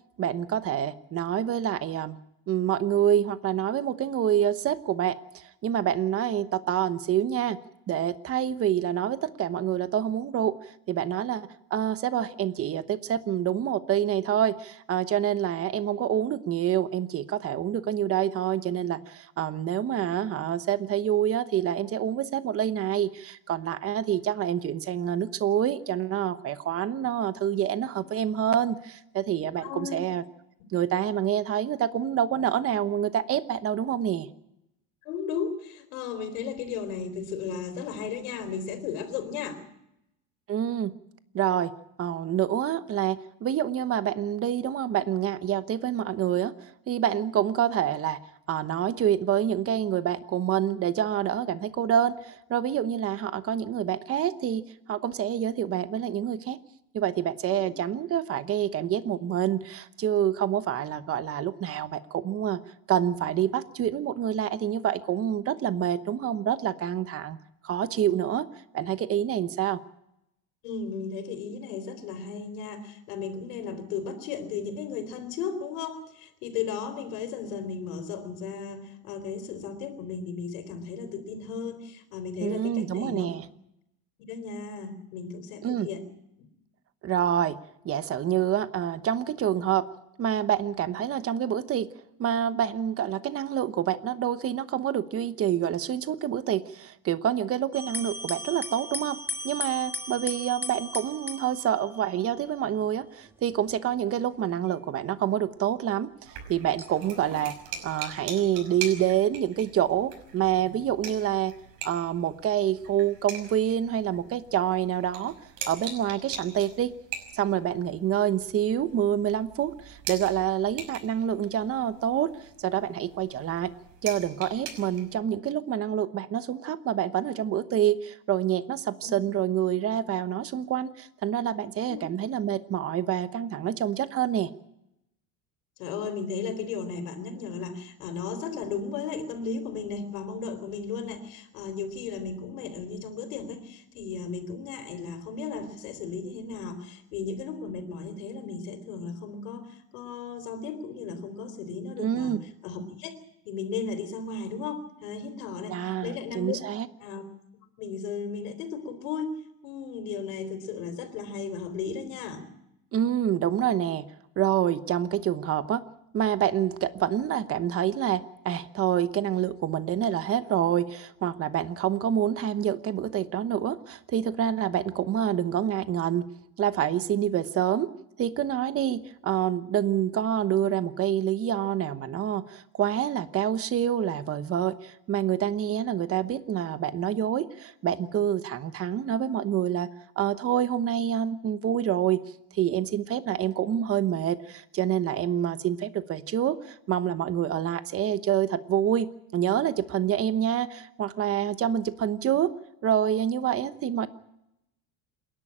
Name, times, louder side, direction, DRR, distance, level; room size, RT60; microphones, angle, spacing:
voice 1, 0.2-2.2 2.5-7.6 7.9-30.2 30.7-34.3 40.5-40.9 41.3-41.7 42.0-48.2 48.5-56.6 56.9-62.6 62.9-67.4 67.6-68.5 68.7-69.8 82.4-83.4 85.6-85.9 87.0-87.6 87.8-89.9 90.2-91.9 92.2-99.2 99.4-107.5 107.8-111.5 111.8-115.3 115.7-116.9 117.3-122.3 122.6-123.7 124.0-134.5 152.0-152.4 155.7-156.9 162.9-164.1 164.4-165.8 166.1-176.3 176.6-177.9 178.2-189.9 190.2-192.2 192.5-199.1 199.3-202.5 202.8-204.1, right 10 dB, 35° right, 12 dB, 1.1 m, -27 dB
voice 2, 29.6-30.0 35.1-39.6 57.5-57.7 70.6-83.3 84.3-86.0 86.4-86.5 129.0-129.2 131.9-132.1 135.8-152.4 152.6-153.2 153.5-156.6 157.0-157.2 157.8-159.4 159.6-162.4, left 6 dB, 85° left, 9 dB, 4.0 m, -35 dB
sound 1, 97.7-102.5 103.3-103.8 104.5-104.6 106.8-107.2, left 2 dB, 5° right, 1.5 m, -37 dB
sound 2, 106.2-125.1, right 7 dB, 70° right, 6.0 m, -42 dB
27.5 x 11.5 x 8.8 m, 0.81 s
cardioid pair, 135°, 42 cm